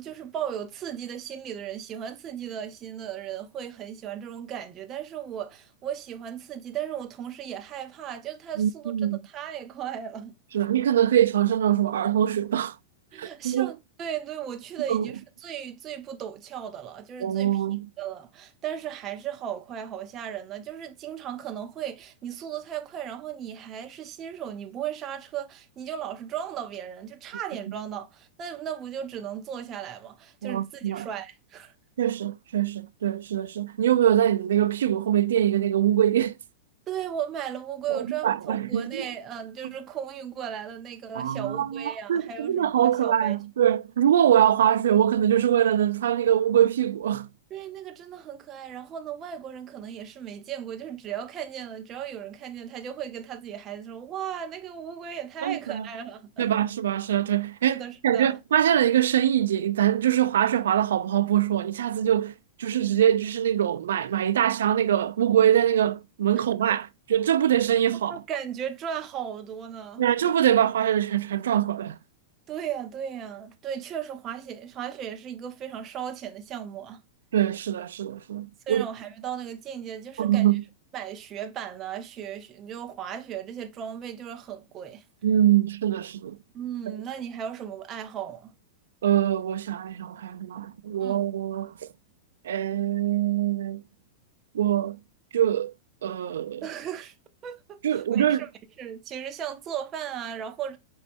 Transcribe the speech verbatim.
就是抱有刺激的心理的人，喜欢刺激的心的人会很喜欢这种感觉。但是我我喜欢刺激，但是我同时也害怕，就是它速度真的嗯，太快了。是吧？你可能可以尝试那种什么儿童水道，像对对，我去的已经是最最不陡峭的了，就是最平哦，的了，但是还是好快好吓人的，就是经常可能会你速度太快，然后你还是新手，你不会刹车，你就老是撞到别人，就差点撞到，那那不就只能坐下来吗？就是哦，是的，自己摔。确实确实，对，是的，是的。你有没有在你的那个屁股后面垫一个那个乌龟垫子？对，我买了乌龟，我专门从国内嗯，就是空运过来的那个小乌龟呀、还有什真的好么可爱啊！小白熊。对，如果我要滑雪，我可能就是为了能穿那个乌龟屁股。对，那个真的很可爱。然后呢，外国人可能也是没见过，就是只要看见了，只要有人看见，他就会跟他自己孩子说："哇，那个乌龟也太可爱了。"对吧？是吧？是的，对。哎，是的，是感觉的。发现了一个生意经，咱就是滑雪滑的好不好不说，你下次就就是直接就是那种买买一大箱那个乌龟在那个门口卖，觉得这不得生意好？那感觉赚好多呢。那这不得把滑雪的钱全赚回来？对呀，对呀，对，确实滑雪滑雪也是一个非常烧钱的项目啊。对，是的，是的，是的。我虽然我还没到那个境界，就是感觉嗯买雪板呐、雪雪就滑雪这些装备就是很贵。嗯，是的，是的。嗯，那你还有什么爱好吗？呃，我想一想，我还有什么？嗯我，嗯，我就呃，就我就没事没事，其实像做饭啊，然后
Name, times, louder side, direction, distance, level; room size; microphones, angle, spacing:
voice 1, 0.0-10.4 13.1-17.6 18.0-31.7 36.9-43.4 47.5-56.7 57.7-58.4 66.7-66.8 68.1-70.1 72.5-77.0 78.7-80.6 80.9-85.0 86.5-88.5 91.0-91.2 96.6-97.1 97.4-98.5 98.8-100.8, right 9 dB, 20° right, 0.4 m, -36 dB
voice 2, 8.6-9.2 10.5-12.8 13.2-13.7 14.9-15.1 17.2-17.9 30.4-31.1 32.0-36.3 37.9-39.1 41.2-47.3 55.4-55.9 56.4-62.3 62.6-68.2 70.0-72.0 77.3-78.9 80.2-80.6 85.2-86.4 89.0-91.7 92.4-93.8 94.5-95.0 95.3-95.7 96.0-96.6 97.8-98.4, right 10 dB, 90° right, 0.3 m, -23 dB
4.4 x 3.1 x 2.8 m
supercardioid pair, 175°, 0 cm